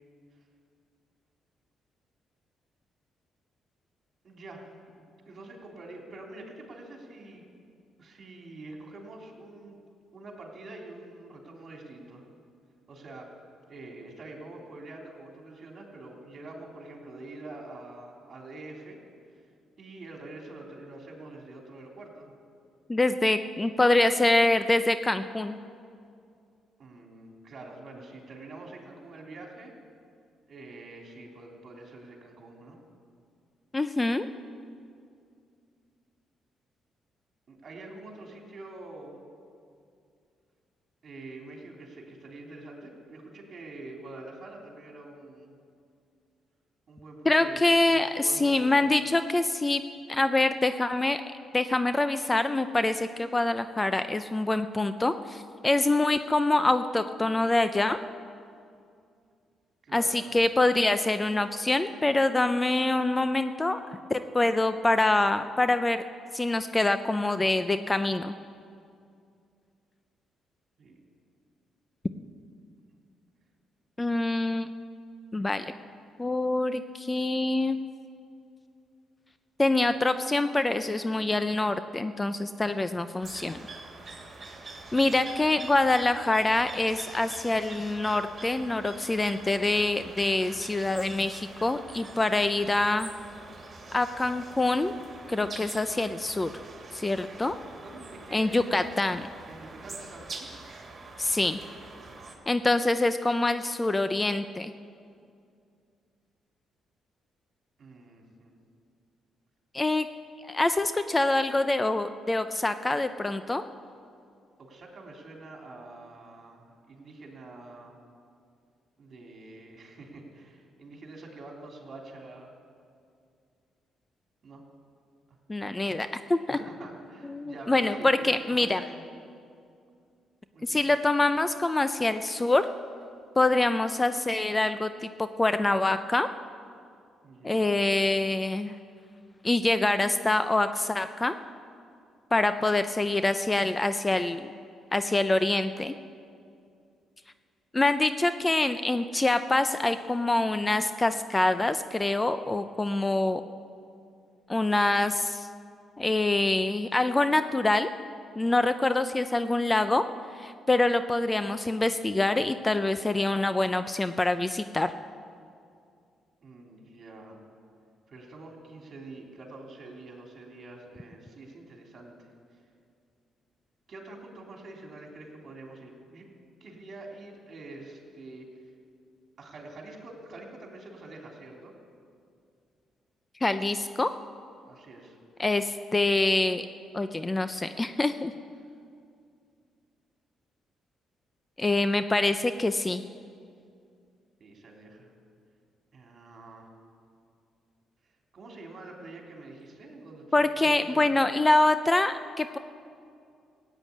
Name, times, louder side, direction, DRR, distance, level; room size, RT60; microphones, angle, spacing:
voice 1, 4.2-7.5 8.0-9.7 10.1-12.3 12.9-13.3 13.7-19.0 19.3-19.4 19.8-22.3 26.8-29.7 30.5-32.8 37.5-39.2 41.0-45.6 46.9-49.1 59.8-60.3 70.8-71.0 79.9-80.0 85.0-85.2 97.7-98.8 99.5-100.5 107.8-108.6 114.6-118.0 119.0-122.5 124.4-124.6 126.5-129.0 130.5-130.9 137.2-137.7 166.4-167.4 168.1-172.3 173.9-176.3 176.6-178.7 179.4-181.7 184.6-185.2 188.6-188.7 194.4-195.1 195.9-196.7 198.3-201.3, right 2 dB, 50° right, 0 dB, 3.2 m, -46 dB
voice 2, 22.9-25.5 33.7-34.3 47.3-49.8 50.1-51.2 51.5-58.0 59.9-66.0 66.3-68.3 74.0-74.7 75.3-75.6 76.2-77.9 79.6-83.6 84.9-93.1 93.9-94.9 95.3-96.5 96.9-97.6 98.3-99.3 101.2-101.6 102.5-104.7 109.7-110.1 110.4-113.6 125.5-126.6 127.3-128.8 130.6-132.7 133.4-136.3 137.4-138.7 139.4-141.3 142.3-144.5 144.9-145.9 147.7-153.4 154.5-155.5 156.0-157.9 158.4-160.0 160.3-164.9 183.4-184.1 185.4-186.7 186.9-188.3 191.6-193.0 200.3-202.6, left 2 dB, 20° left, 10 dB, 0.5 m, -25 dB
sound 1, 83.2-102.4, right 3 dB, 30° right, 2.8 m, -45 dB
15.5 x 9.1 x 8.5 m, 2.4 s
cardioid pair, 90°, 0 cm